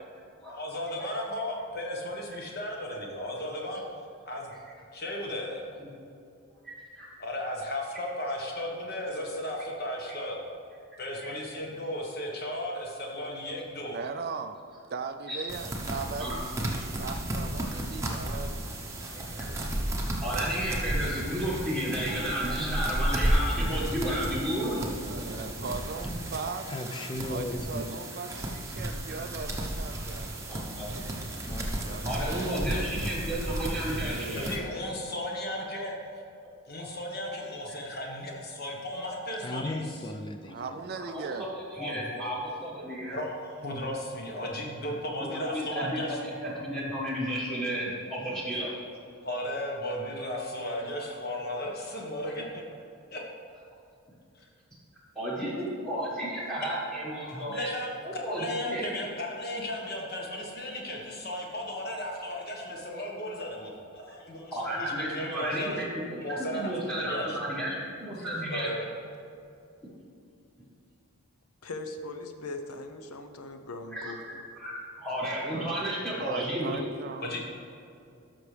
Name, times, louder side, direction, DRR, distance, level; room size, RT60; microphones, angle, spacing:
voice 1, 0.5-3.8 4.2-4.5 4.9-5.6 7.2-10.4 11.0-14.0 34.3-35.9 36.7-40.1 41.8-42.2 43.1-46.2 49.2-52.4 53.1-53.2 54.3-54.5 56.6-56.8 57.3-65.8 66.2-67.4 68.2-68.9 77.2-77.4, left 1 dB, 45° left, 0 dB, 1.3 m, -35 dB
voice 2, 6.6-7.1 15.3-15.4 16.2-16.4 19.1-19.5 20.2-24.8 30.5-31.0 32.0-34.5 35.6-35.8 36.4-36.5 36.8-36.9 37.7-37.8 41.1-41.3 41.7-43.1 45.2-48.7 55.1-57.7 58.0-58.9 64.5-65.8 66.3-68.7 73.9-76.8, equal, ahead, -8 dB, 1.5 m, -33 dB
voice 3, 13.8-14.6 14.9-18.7 19.2-19.7 25.0-26.7 27.3-30.7 31.8-32.1 40.5-41.5 75.5-75.9 76.2-77.3, right 4 dB, 45° right, 7 dB, 0.3 m, -39 dB
sound 1, 15.5-34.6, right 1 dB, 15° right, 0.9 m, -33 dB
voice 4, 26.7-27.9 30.8-31.0 31.5-32.1 39.4-40.8, left 1 dB, 20° left, 6 dB, 0.5 m, -37 dB
voice 5, 71.6-74.2, left 2 dB, 90° left, 7 dB, 0.7 m, -40 dB
13.0 x 6.1 x 3.3 m, 2.5 s
head